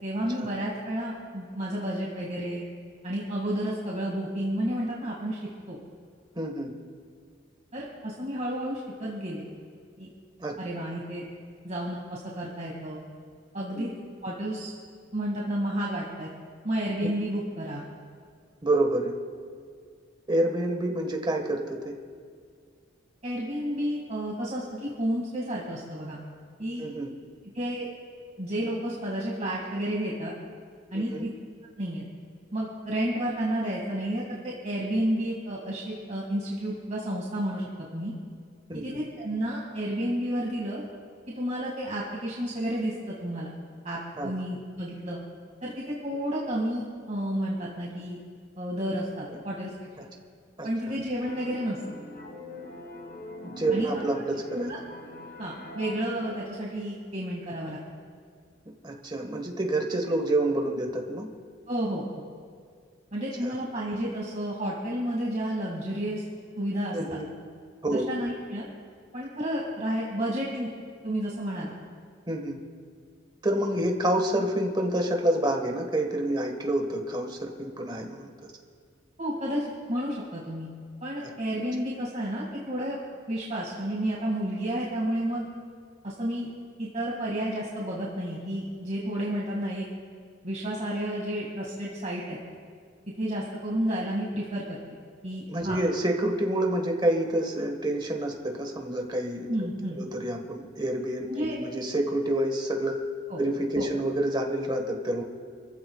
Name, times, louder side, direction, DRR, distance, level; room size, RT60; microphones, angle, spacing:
voice 1, 0.0-2.6 3.0-5.4 5.7-5.8 7.7-9.5 10.0-10.1 10.6-11.2 11.6-13.0 13.5-13.9 14.2-14.7 15.1-16.3 16.6-17.8 23.2-26.2 26.6-26.8 27.5-27.9 28.4-30.3 30.9-31.3 31.8-32.0 32.5-38.1 38.7-40.8 41.3-43.5 43.8-44.0 44.2-45.2 45.6-48.2 48.6-49.7 50.6-51.8 53.7-53.9 54.5-54.8 55.4-57.8 61.7-62.0 63.1-66.2 66.6-67.2 67.9-68.6 69.1-70.7 71.0-71.7 79.2-80.7 81.0-83.0 83.3-85.5 86.0-86.5 86.8-89.9 90.4-92.4 93.2-94.8 95.2-95.8 99.5-100.0 101.3-101.6 103.3-103.4 103.8-103.9, right 1 dB, 40° right, -4 dB, 2.2 m, -31 dB
voice 2, 6.4-6.7 10.4-10.6 13.7-13.8 17.0-17.1 18.6-19.1 20.3-22.0 26.8-27.1 30.9-31.2 38.7-39.0 44.2-44.3 50.6-50.7 53.4-54.7 58.8-61.3 63.4-63.5 66.9-67.3 67.8-68.1 72.3-72.6 73.4-78.3 95.5-103.0 103.4-105.2, right 1 dB, 25° right, 3 dB, 1.5 m, -28 dB
sound 1, 51.2-56.3, left 1 dB, 55° left, 1.7 m, -43 dB
28.5 x 15.0 x 2.4 m, 2.1 s
head